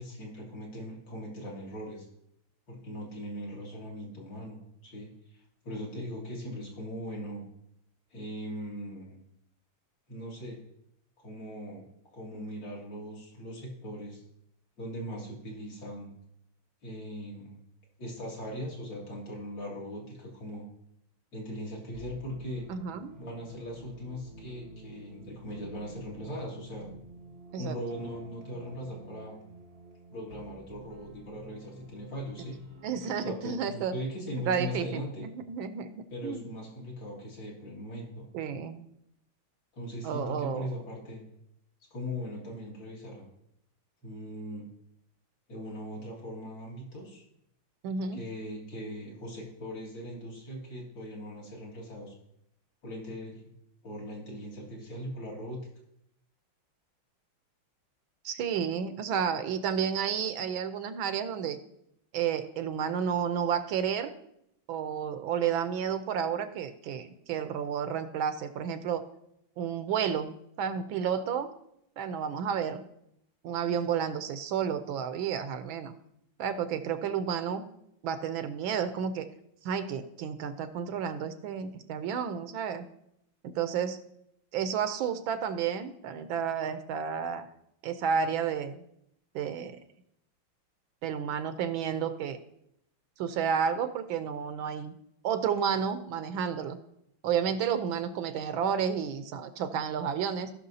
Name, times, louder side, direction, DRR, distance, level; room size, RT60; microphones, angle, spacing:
voice 1, 0.0-2.1 2.7-7.4 8.1-9.2 10.1-10.6 11.2-11.9 12.1-14.2 14.8-16.1 16.8-17.6 18.0-20.6 21.3-22.7 23.2-26.9 27.6-29.4 30.1-32.6 33.2-35.3 36.1-38.3 39.7-41.2 41.9-43.2 44.0-44.7 45.5-47.2 48.1-52.1 52.8-53.5 53.8-55.6, equal, 65° left, -3 dB, 2.8 m, -40 dB
sound 1, 21.9-33.2, right 2 dB, 45° right, 0.8 m, -49 dB
voice 2, 22.7-23.1 27.5-27.8 32.8-33.9 34.5-36.4 38.3-38.9 40.0-40.7 47.8-48.2 58.2-61.6 62.1-64.1 64.7-69.0 69.6-71.5 72.0-72.8 73.4-75.9 76.4-77.6 78.0-79.3 79.6-82.8 83.4-84.0 84.5-87.5 87.8-88.8 89.3-89.8 91.0-92.4 93.2-95.0 95.2-96.8 97.2-100.5, right 7 dB, 80° right, 10 dB, 1.5 m, -31 dB
17.0 x 6.1 x 2.7 m, 0.77 s
omnidirectional pair, 2.3 m